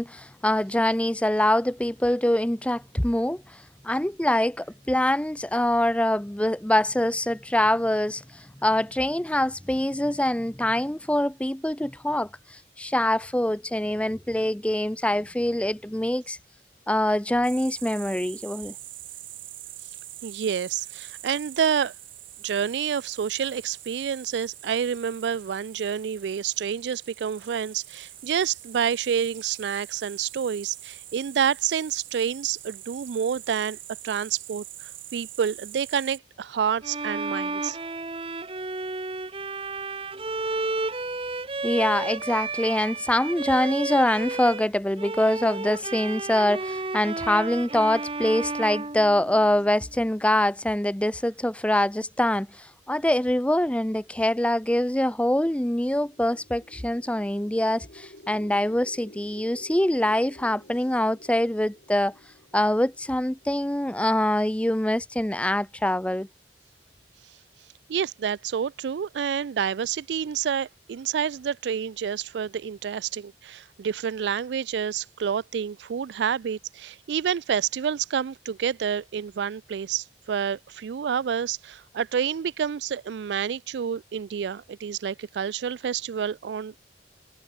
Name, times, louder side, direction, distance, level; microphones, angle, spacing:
voice 1, 0.0-3.6 3.8-16.4 16.9-18.7 41.6-62.1 62.5-66.3, left 1 dB, 5° left, 0.6 m, -24 dB
sound 1, 17.4-36.2, right 14 dB, 50° right, 3.2 m, -44 dB
voice 2, 20.2-21.9 22.4-33.8 34.0-37.8 67.9-86.7, right 8 dB, 80° right, 0.4 m, -28 dB
Bowed string instrument, 36.8-44.7 45.0-49.8, right 3 dB, 30° right, 1.5 m, -32 dB
sound 2, 55.9-63.9, left 1 dB, 65° left, 6.5 m, -51 dB
head